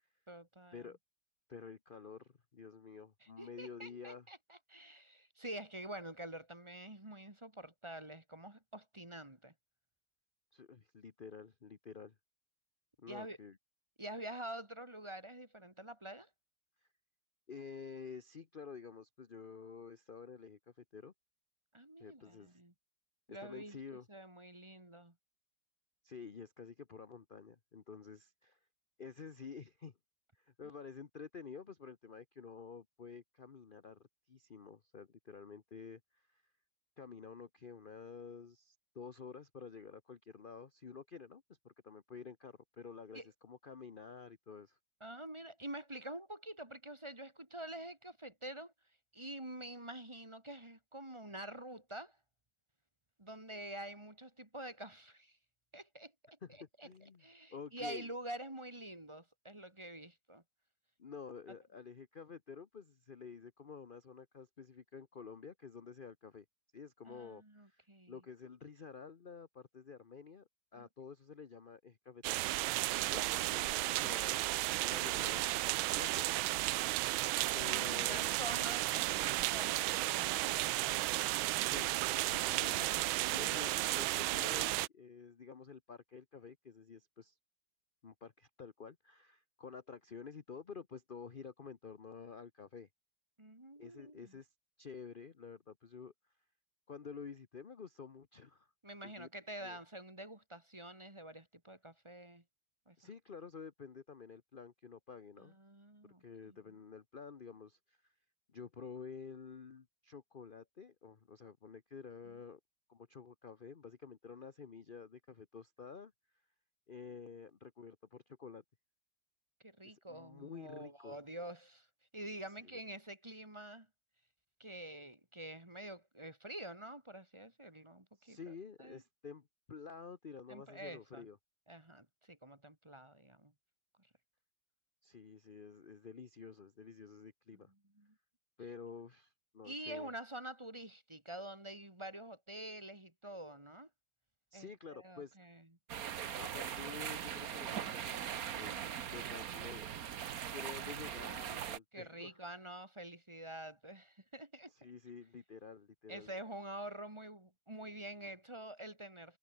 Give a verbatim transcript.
Total. Pero, pero el calor, Dios mío, mediodía, Sí, es que bueno, el calor también es muy insoportable, es como obstinante. sí, literal, literal. ¿Y has, No, vi- que y has viajado a otros lugares diferentes a la playa? eh, sí, claro, digamos, pues yo estaba en el eje cafetero, Ah, que pues es, mira, es lo he también sí, visto y o- se ve muy lindo. sí, y es casi que pura montaña. Entonces, ese sí, me parece entretenido, pues por el tema de que uno puede caminar hartísimo, o sea, literalmente camina uno que unas dos horas para llegar a cualquier lado, si uno quiere, ¿no? Pues porque también puede ir en carro, pero la gracia Y- es como caminar y todo eso. ah, mira, y me explicas un poquito, porque, o sea, yo he escuchado el eje cafetero y me imagino que es como una ruta donde hay muchos tipos de café Ok, y hay lugares muy lindos, es lo que he visto. no, Ah, eh, al eje cafetero pues se le dice como a una zona acá específica en Colombia, que es donde se da el café, ¿sí? Es como ah, ok. lo que es el Risaralda, partes de Armenia, a Ok. todo eso se le llama eje cafetero. Eso se da es en el eje cafetero. Una zona Eh, específica. sí, correcto. Donde, donde sí hay, es, digamos, el Parque del Café, que ese sí es pues un parque tal cual, con atracciones y todo, pero pues todo gira como en torno a- al café. Ese, ese Mm. es chévere, la verdad, pues yo cuando lo visité me gustó mucho. Me Es imagino que te divertido. dan según degustaciones de varios tipos de café o esas Sí, cosas. claro, eso depende también del plan que uno pague, ¿no? Ah, Porque ok. depende del plan, digamos, yo probé el chocolate, o, o sea, pone que Mm. era como choco café, básicamente era una semilla de café tostada eh, recubierta por chocolate. Qué Es rico. muy Oh, rico. Dios. Y dígame que Sí. en ese clima que, que es medio eh, frío, ¿no? Por así decirlo, un poquito. Sí, Eh, es templado tirando más hacia lo eso. frío. Ajá, sí, como templado, digamos. Correcto. Sí, sí, es, es delicioso, es delicioso ese clima. Mm. Pero, uf, no Y es sé. una zona turística donde hay varios hoteles y todo, ¿no? Sí, Este, claro, ok. pues aparte yo creo que es como de, de más lejos. Tiene dónde llegar, ese es el Qué tema. rico, ah, no, felicidad. Sí, sí, literal, literal. Ese es un ahorro muy, muy bien hecho el tener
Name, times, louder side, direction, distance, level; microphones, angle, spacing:
voice 1, 0.3-0.9 3.2-9.5 13.1-13.4 14.0-16.3 21.7-22.7 23.3-23.8 24.1-25.1 43.1-43.3 45.0-48.7 49.1-52.2 53.2-55.4 55.7-56.9 57.2-60.4 67.1-68.2 70.7-70.9 77.4-81.1 93.4-94.3 98.8-102.4 102.9-103.0 105.4-106.6 112.3-112.4 119.6-121.9 122.1-123.9 124.6-128.5 128.8-129.0 130.5-131.3 131.7-133.5 137.5-138.2 139.6-143.9 144.5-145.7 148.5-149.2 151.9-154.7 156.1-159.4, right 1 dB, 15° right, 2.3 m, -48 dB
voice 2, 1.5-4.3 10.5-12.1 13.0-13.6 17.5-21.1 22.0-22.6 23.3-24.1 26.0-28.6 29.0-29.9 30.3-36.4 37.0-44.8 56.4-57.2 57.5-58.1 61.0-66.4 66.7-72.4 73.1-76.3 77.5-78.3 81.6-87.4 88.0-92.9 93.8-94.5 94.8-96.1 96.9-98.7 99.0-99.3 99.6-99.8 103.0-105.6 106.2-108.1 108.5-112.6 112.9-116.1 116.9-118.6 119.8-121.2 122.7-122.8 128.2-131.4 135.0-137.7 138.6-140.1 144.5-145.4 146.4-148.2 148.6-148.7 149.1-149.8 150.5-152.4 154.7-156.3, left 6 dB, 45° left, 0.7 m, -50 dB
sound 1, 72.2-84.9, right 18 dB, 75° right, 1.3 m, -34 dB
sound 2, 145.9-151.8, right 9 dB, 50° right, 1.2 m, -41 dB
omnidirectional pair, 2.4 m